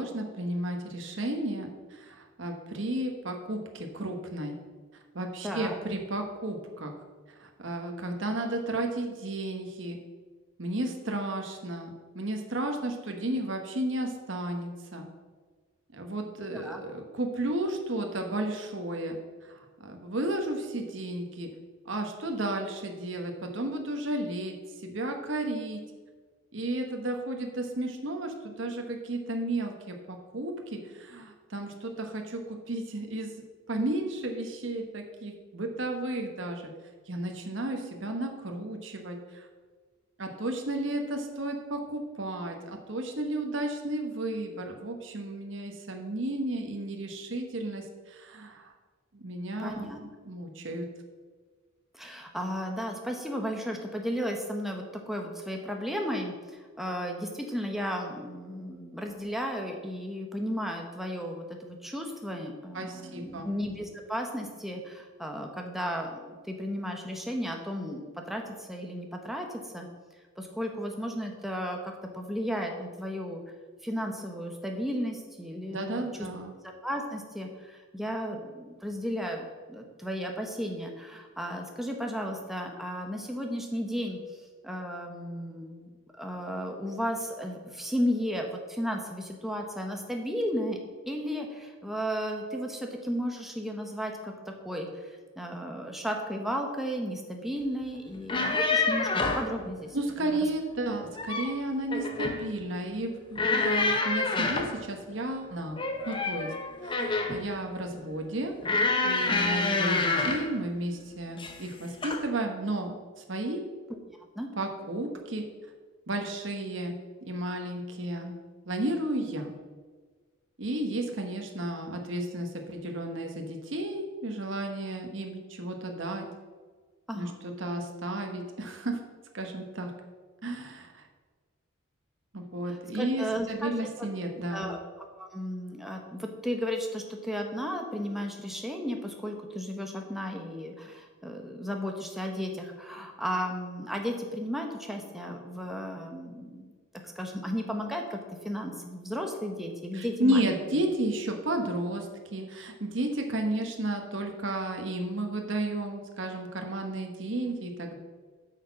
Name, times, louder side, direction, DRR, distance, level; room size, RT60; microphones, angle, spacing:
voice 1, 0.0-4.6 5.1-6.9 7.4-10.0 10.6-15.1 15.9-19.2 19.4-21.5 21.8-25.8 26.5-33.3 33.7-36.6 37.1-39.5 40.2-48.7 49.1-50.9 62.7-63.5 75.7-76.5 99.9-105.8 106.1-106.5 106.8-113.0 113.3-113.6 114.6-115.4 116.1-116.9 117.2-118.4 118.6-119.5 120.6-126.2 127.1-129.0 129.3-129.9 130.4-131.0 132.3-134.7 149.9-158.0, right 1 dB, 65° right, 3 dB, 1.2 m, -33 dB
voice 2, 5.4-5.8 16.5-16.8 49.6-50.0 51.9-69.9 70.4-73.4 73.8-76.3 76.8-85.9 86.2-90.8 91.1-100.4 114.4-114.5 127.1-127.4 132.9-133.7 134.5-146.7 147.0-148.2 148.4-150.5, equal, ahead, 1 dB, 1.0 m, -34 dB
sound 1, 98.1-99.5 100.9-101.6 101.9-102.4 103.3-104.8 105.7-107.4 108.6-110.5 111.4-111.7 112.0-112.2, left 3 dB, 25° left, 0.8 m, -27 dB
8.0 x 6.6 x 5.8 m, 1.4 s
head